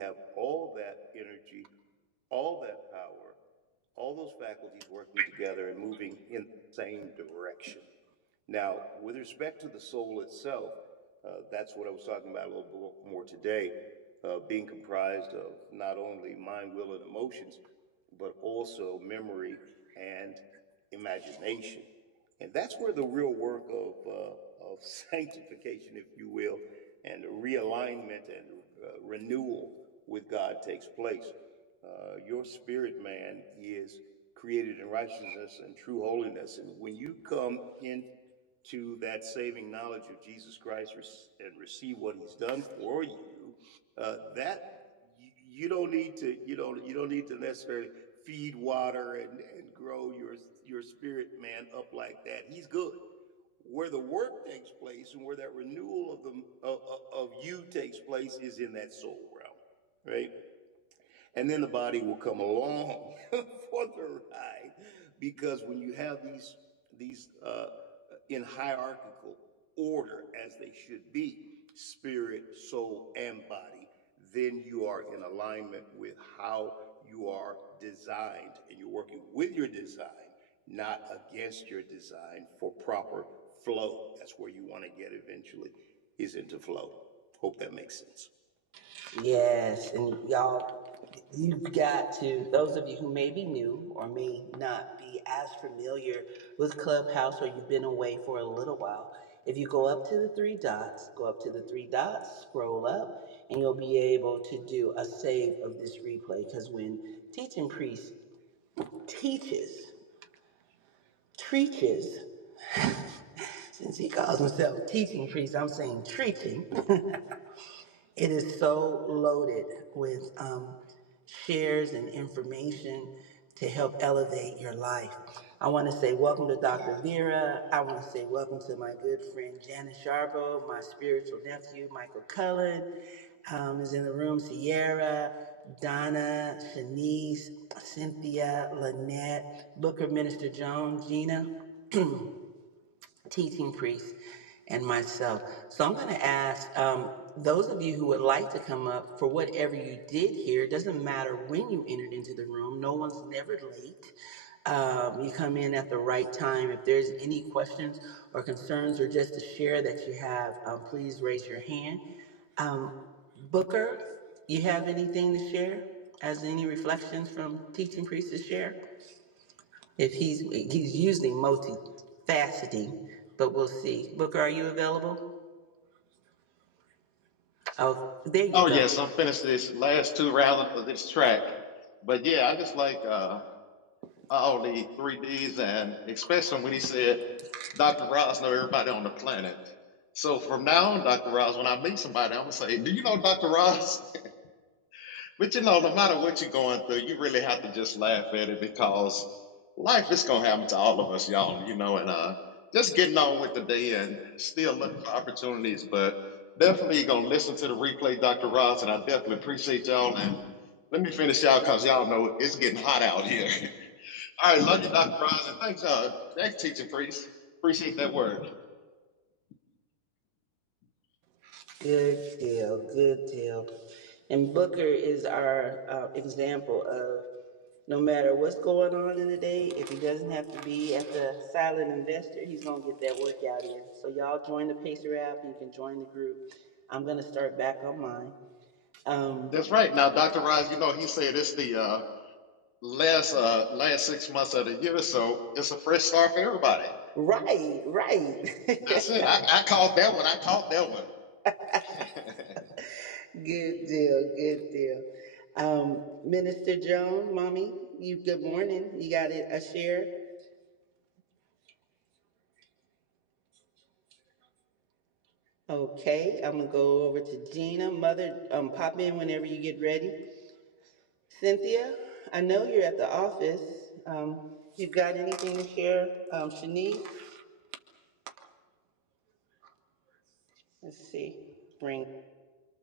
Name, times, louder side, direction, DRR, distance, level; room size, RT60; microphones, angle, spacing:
voice 1, 0.0-1.7 2.3-3.3 4.0-6.5 6.7-7.8 8.5-10.7 11.2-13.7 14.2-17.6 18.1-19.6 20.0-20.4 20.9-21.9 22.4-26.6 27.0-29.7 30.1-31.3 31.8-34.0 34.4-38.0 38.7-44.6 45.2-47.9 48.3-53.0 53.7-59.5 60.0-60.3 61.1-63.5 63.7-66.6 66.9-67.7 68.1-69.4 69.8-71.4 71.8-73.9 74.2-76.7 77.0-80.3 80.7-83.2 83.6-85.7 86.2-86.9 87.4-88.3, right 9 dB, 90° right, 7 dB, 3.6 m, -37 dB
voice 2, 88.8-90.8 91.1-96.2 96.6-99.1 99.5-100.9 101.2-103.1 103.5-107.0 107.3-108.1 108.8-109.9 111.4-112.2 112.6-117.2 117.6-117.8 118.2-120.7 121.3-123.1 123.6-135.3 135.7-137.5 137.7-139.4 139.8-141.5 141.9-142.3 143.3-162.0 162.6-162.9 163.4-164.0 164.5-165.8 166.2-168.7 170.0-171.8 172.3-175.2 177.7-178.0 178.3-178.8 184.0-184.1 186.2-186.3 187.5-187.7 221.5-227.2 227.9-236.4 236.9-238.3 239.1-239.5 247.2-249.0 251.4-252.1 252.8-260.1 265.7-270.1 271.3-273.6 274.1-274.4 274.8-277.4 280.8-281.3 281.8-282.1, right 8 dB, 70° right, 5 dB, 3.5 m, -30 dB
voice 3, 178.5-181.4 182.0-183.4 184.3-187.2 187.8-189.6 190.2-194.0 194.9-199.2 199.8-202.4 202.7-206.1 206.6-210.4 210.9-217.3 217.6-218.5 239.5-242.0 242.8-246.9 248.9-251.0 252.4-252.5, left 7 dB, 80° left, 7 dB, 3.8 m, -26 dB
28.0 x 27.0 x 6.8 m, 1.3 s
omnidirectional pair, 5.0 m